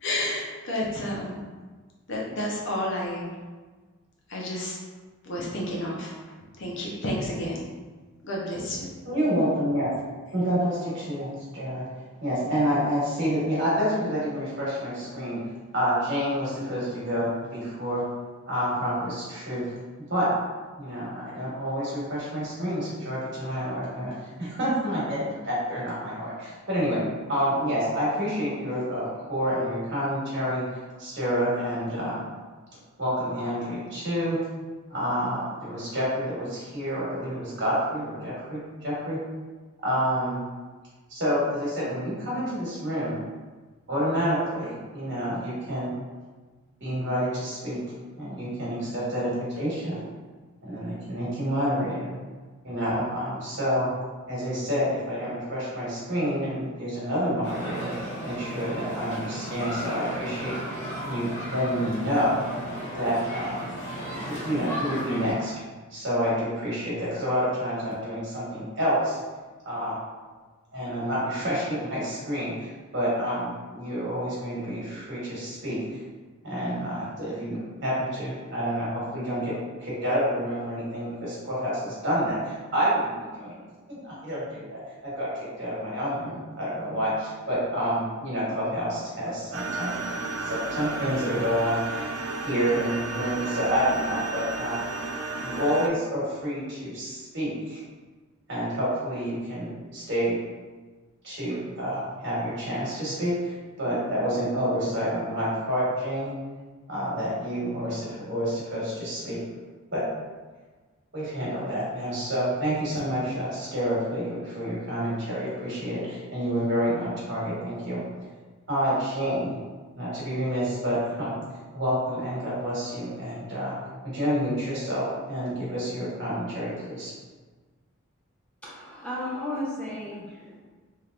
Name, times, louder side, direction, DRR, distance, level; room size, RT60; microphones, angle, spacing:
voice 1, 0.0-1.4 2.1-3.3 4.3-4.8 5.2-6.1 6.6-7.7 8.2-9.0, left 1 dB, 65° left, -3 dB, 0.7 m, -30 dB
voice 2, 9.0-9.9 10.3-11.8 12.2-15.4 15.7-18.0 18.5-19.6 20.1-20.3 20.8-30.6 31.0-32.2 33.0-34.4 34.9-39.2 39.8-40.4 41.1-43.2 43.9-45.9 46.8-47.8 48.2-50.0 50.6-52.1 52.6-53.9 54.3-57.9 58.2-60.6 61.0-62.4 62.9-63.6 64.3-65.5 65.9-69.2 69.6-70.0 70.7-76.0 76.4-79.5 79.8-83.5 83.9-90.0 90.4-92.1 92.4-94.8 95.4-97.8 98.5-100.4 101.2-106.4 106.9-109.4 109.9-110.0 111.1-118.0 118.7-119.6 120.0-121.3 121.7-123.7 124.0-127.1, equal, 60° right, -7 dB, 1.3 m, -28 dB
sound 1, 57.4-65.3, equal, 40° left, 1.4 m, -35 dB
sound 2, 89.5-95.9, right 3 dB, 90° right, 0.4 m, -32 dB
voice 3, 128.6-130.6, left 1 dB, 5° left, -6 dB, 0.4 m, -34 dB
3.3 x 2.8 x 2.4 m, 1.4 s
head